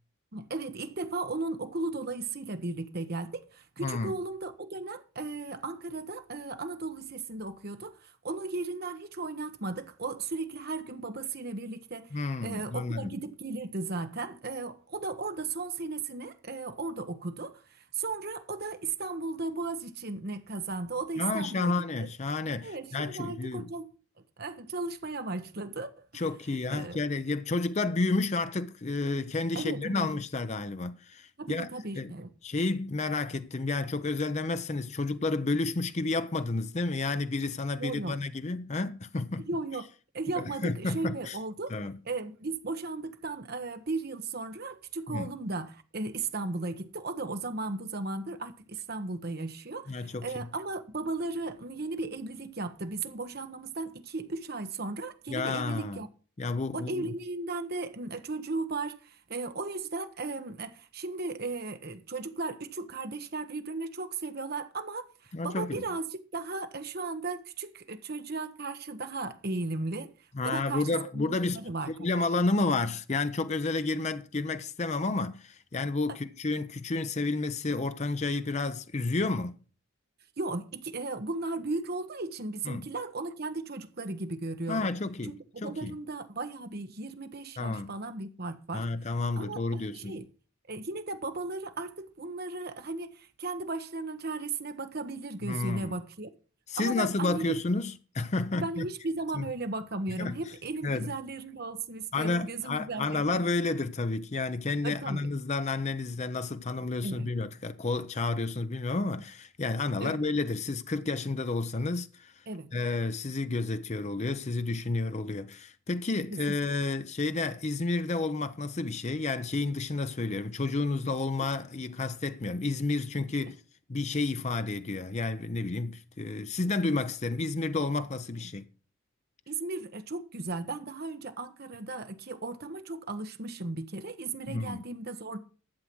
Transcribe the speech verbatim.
Evet, ilk defa onun okulu dolayısıyla birlikte geldik. Küçük Hmm. oğlum da o dönem e, Ankara'da e, Anadolu Lisesi'nde okuyordu. Onu yerinden hiç oynatmadık. O sürekli her gün babasıyla birlikte e, Hmm. okula Anladım. gidip gelirdi zaten. E, o da orada son senesini e, orada okudu. Sonra o da İstanbul'da Boğaziçi'ni kazandı. O da Aa, İstanbul'a şahane, gitti. şahane. Evet, Yani şimdi artık o ço- çalışmaya başladı. çok iyi ya. E, Yani çocuklar büyümüş artık, e, kendi evet, şeylerini evet. almışlar galiba. Tabii, Ya tabii. e, şeyi merak ettim. Yani çok özel demezseniz çocukları bölüşmüş gibi yapmadınız değil mi? Yani biri sana Yok, biri bana yok. gibi. Ha? Yok, yok. E, yapmadık. Şöyle oldu. Tamam. E, biz boşandıktan e, bir yıl sonra küçük Hı. oğlum da e, İstanbul'a gitti. O da o zaman bu zamandır artık İstanbul'da yaşıyor. Ha, çok E, iyi. ama babaları yeni bir evlilik yaptı. Bizim boşanmamızdan iki üç ay sonra yeni bir evlilik Ya yaptı. ya bu, O bu evliliğinden de e, çocuğu var. E, o yüzden e, şimdi e, çocuklar üçü kardeşler birbirini çok seviyorlar ama ha, çok baba güzel. birazcık daha e, şu anda küçük çocuğa karşı daha eğilimli. Ona Ha, karşı burada burada bir sorunları var. problem alanı mı var? Yani çok özele girme, girmek istemem ama yani bu küçüğün küçüğün sevilmesi ortancayı biraz üzüyor mu? Yok, iki, e, bunlar büyük olduğu için Hı. bizimkiler onu kendi çocukları gibi Ha, görüyorlar. çok Çünkü iyi. Çok iyi. aralarında bayağı bir yirmi beş yaş Tamam. falan bir fark var. Ha, tamamdır. Ama Doğru e, diyorsun. şey e, yine de babaları artık bunları hani kendi başlarının çaresine bakabilir Hı. gözüyle bakıyor. Siz Ama ben nasıl anne bakıyorsunuz? ben hiçbir zaman öyle bakamıyorum. Hep evin Evet. güzellerinde olsun isterim. Ana, Gözüm a- üzerinde. analar böyledir tabii ki. Yani kendi E, tabii. ananızdan, annenizden nasıl tanımlıyorsunuz Evet. bilmiyorum. Ko- çağırıyorsunuz bilmiyorum ama yani analar Evet. böyledir. Siz kırk yaşında da olsanız Evet. e, sizi gözetiyor oluyor, sizi düşünüyor oluyor. Peki Kesinlikle. e, şeyde İzmir'de olmak nasıl bir şey? Yani şeyin dışında söylüyorum. Çocuğunuzla olmayı kastetmiyorum. İzmir çünkü bir şey ifade ediyor. Yani ne bileyim, e, sizden duymak isterim. İzmir'de olmak nasıl bir şey? İzmir e, çok güzel. Ben daha önce Ankara'daki ortama çok alışmışım bir kere. İzmir'e Hmm. geldiğimde zor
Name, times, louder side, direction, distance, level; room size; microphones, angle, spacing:
voice 1, 0.3-21.8 22.0-22.1 22.6-23.9 24.4-26.2 26.7-27.0 29.5-30.1 31.4-32.3 37.8-38.2 39.4-39.9 40.1-41.7 42.0-56.1 56.7-70.1 70.4-70.9 71.1-72.1 80.4-84.8 85.3-88.9 89.4-90.3 90.7-96.3 96.8-97.6 98.5-103.4 104.8-105.3 107.0-107.3 110.0-110.2 112.5-112.7 116.3-116.4 121.4-121.5 123.4-123.5 129.5-135.4, right 3 dB, 50° right, 1.1 m, -36 dB
voice 2, 3.8-4.1 12.1-13.1 21.2-23.7 26.1-31.7 32.0-32.1 32.4-39.4 40.4-41.4 41.7-41.9 45.1-45.3 49.9-50.2 55.3-56.0 56.4-57.1 65.3-65.8 70.3-71.7 72.0-79.5 82.6-82.8 84.7-85.4 85.6-85.9 87.6-87.9 88.7-90.2 95.4-96.0 96.7-98.9 99.3-99.4 100.2-100.3 100.8-101.1 102.1-112.3 112.7-123.5 123.9-128.6 134.5-134.8, left 3 dB, 35° left, 0.6 m, -31 dB
11.5 x 7.6 x 6.1 m
head